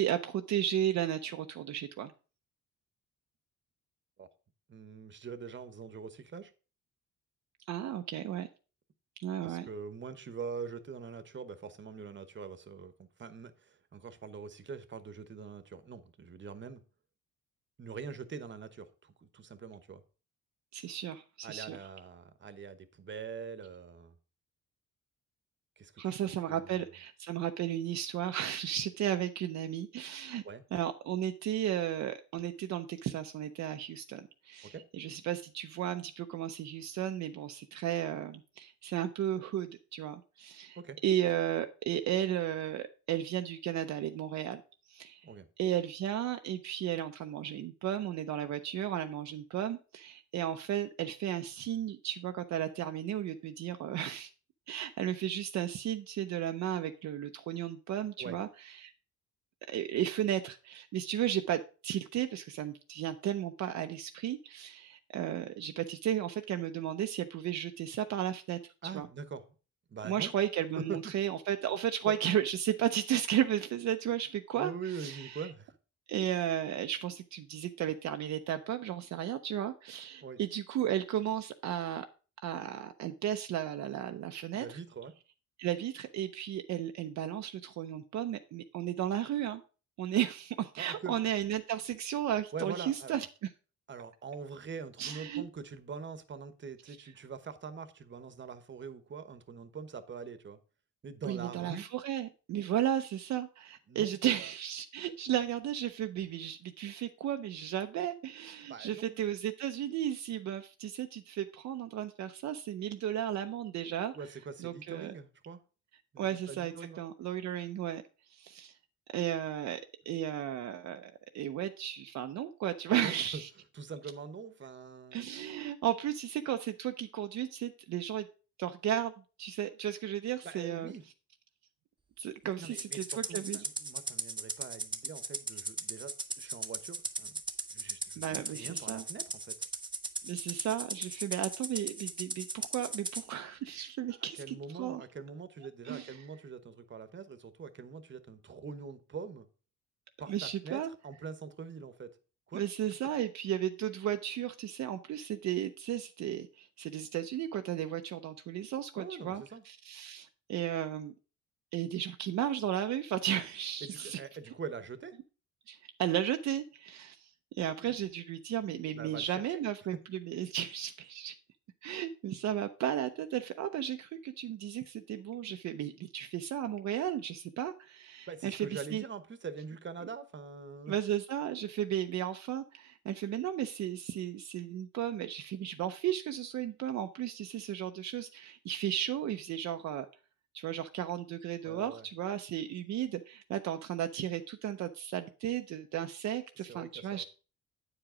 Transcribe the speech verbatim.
Et à protéger la nature autour de chez toi? Alors, mmh, je dirais déjà en faisant du recyclage. Ah OK, ouais. Ouais, ouais, Parce ouais. que moins tu vas jeter dans la nature, bah, forcément mieux la nature elle va se comp enfin mê encore je parle de recyclage, je parle de jeter dans la nature. Non, je veux dire même, ne rien jeter dans la nature, tout c tout simplement, tu vois? C'est sûr, c'est Aller à sûr. la aller à des poubelles, heu Qu'est-ce que Ah tu ça, peux ça me faire? rappelle ça me rappelle une histoire. J'étais avec une amie. Ouais. Alors on était, heu, on était dans le Texas, on était à Houston OK. et je sais pas si tu vois un petit peu comment c'est Houston, mais bon, c'est très, heu, c'est un peu hood, tu vois? OK. Et heu et elle, heu, elle vient du Canada, elle est de Montréal OK. et elle vient et puis elle est en train de manger une pomme, on est dans la voiture, elle mange une pomme et en fait, elle fait un signe, tu vois, quand elle a terminé, au lieu de me dire, heu elle me fait juste un signe, tu sais, de la main avec le le trognon de pomme, tu Ouais. vois? Et et fenêtre. Mais si tu veux, j'ai pas tilté parce que ça me vient tellement pas à l'esprit, heu, j'ai pas tilté, en fait, qu'elle me demandait si elle pouvait jeter ça par la fenêtre, tu Ah vois? d'accord. Bah Moi, je non. croyais qu'elle me montrait en fait en fait, je croyais Ouais. qu'elle je sais pas du tout ce qu'elle me faisait, tu vois? Je fais: Oui, «Quoi?» oui, heu, mais quoi? et heu, je pensais que tu me disais que tu avais terminé ta pomme, j'en sais rien, tu vois? Oui. Et du coup, elle commence à à elle baisse la la la la La fenêtre, vitre, ouais. la vitre et puis elle elle balance le trognon de pomme, mais on est dans la rue, hein. On est Ah que on est à une intersection, heu, Ouais dans le voilà, Houston. alors alors en vrai, un trognon de pomme que tu le balances pendant que tu es tu sais, tu tu vas faire ta marche, tu le balances dans la forêt ou quoi, un trognon de pomme ça peut aller, tu vois? Mais dans Oui, mais la dans la rue? forêt, mais voilà, c'est ça et Non. j'étais je je la regardais, j'ai fait: «Mais mais j mais tu fais quoi? Mais jamais!» Bah J'ai fait: non. «Tu es aux États-Unis ici meuf, tu sais, tu te fais prendre en train de faire ça, c'est mille dollars l'amende déjà», Ouais, c'est quoi? C'est donc heu littering, je crois? ouais, c'est ça littering, ouais. exactement, loitering, ouais et heu et heu et ouais, tu enfin non, quoi, tu vois? Bah non, tout simplement non, enfin En plus, tu sais, quand c'est toi qui conduis, tu sais, t les gens, ils te regardent, tu sais tu vois ce que je veux dire? Bah, C'est, heu, heu oui. c'est Mais comme non, si mais mais c'était toi qui surtout, avais enfin, moi ça me viendrait pas à l'idée en fait de je déjà, je suis en voiture, enfin, je je Bah jette mais c'est rien par la ça. fenêtre en fait. Mais c'est ça, j'ai fait: «Mais attends, mais mais mais mais pourquoi mais pourquoi?» Je fais: «Mais À qu'est-ce quel qui te moment prend?» à quel moment tu jettes déjà, à quel moment tu jettes un truc par la fenêtre et surtout à quel moment tu jettes un trognon de pomme par Mais je ta sais pas. fenêtre en plein centre-ville, en fait? Mais Quoi? c'est ça et puis il y avait d'autres voitures, tu sais? En plus, c'était tu sais, c'était c'est les États-Unis, quoi, tu as des voitures dans tous les sens, Ouais, quoi, ouais, tu non, mais c'est vois? ça. Et hem et des gens qui marchent dans la rue, enfin, tu vois? Et Je du coup sais et et du coup, elle a jeté? Elle l'a jeté et après j'ai dû lui dire: «Mais mais Bah, mais va le jamais chercher. meuf, mais plus mais mais ça va pas la tête». Elle fait: «Ah bah, j'ai cru que tu me disais que c'était bon». J'ai fait: «Mais mais tu fais ça à Montréal? Je sais pas». Bah, c'est Elle ce fait: que «Mais j'allais dire c'est» en plus, elle vient du Canada, enfin bah, c'est ça, j'ai fait: «Mais mais enfin». Elle fait: «Mais non, mais c'est c'est c'est une pomme». J'ai fait: «Mais je m'en fiche que ce soit une pomme, en plus, tu sais, ce genre de choses, il fait chaud, il faisait genre, heu, tu vois, genre quarante degrés Ouais, ouais, dehors, ouais. tu vois? C'est humide. Là, tu es en train d'attirer tout un tas de saletés, de d'insectes, C'est enfin, vrai qu'il y tu a vois? ça, J ouais.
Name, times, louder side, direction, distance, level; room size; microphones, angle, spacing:
voice 1, 0.0-2.1 7.7-8.5 9.2-9.7 20.7-21.8 26.0-30.4 30.7-44.6 44.9-45.2 45.6-54.3 54.7-58.9 59.7-69.1 70.0-75.5 76.1-82.1 82.4-84.8 85.6-89.6 90.0-93.3 95.0-95.4 101.2-114.1 114.6-115.1 116.2-118.0 118.3-118.7 119.1-119.8 120.1-123.5 125.1-128.3 128.6-129.1 129.4-130.9 132.2-133.6 138.2-139.0 140.2-145.0 145.8-146.2 150.3-150.9 152.5-161.1 161.7-164.2 165.7-167.3 167.6-169.9 170.3-171.3 171.8-179.0 180.9-190.1 190.5-197.2, right 11 dB, 65° right, 0.6 m, -34 dB
voice 2, 4.7-6.5 9.4-16.8 17.8-20.0 21.4-24.1 25.8-26.1 26.5-26.8 30.4-30.6 34.6-34.8 40.7-41.0 45.2-45.5 58.2-58.4 68.8-69.4 69.9-70.3 70.8-71.1 72.0-72.1 74.6-75.8 80.2-80.4 84.5-85.1 90.8-91.1 92.5-93.3 93.9-100.6 101.0-101.9 103.9-104.3 108.7-109.2 114.1-115.6 116.1-117.0 122.9-123.1 123.7-125.3 130.4-131.0 132.4-137.4 137.7-139.5 144.1-149.5 150.2-152.1 152.5-152.6 158.9-159.6 163.8-165.1 167.8-168.0 168.9-169.6 178.3-180.9 191.6-192.1 196.7-197.2, right 6 dB, 40° right, 1.0 m, -44 dB
Rattle (instrument), 132.8-143.2, right 3 dB, 15° right, 0.8 m, -37 dB
8.7 x 4.9 x 4.9 m
cardioid pair, 90°, 30 cm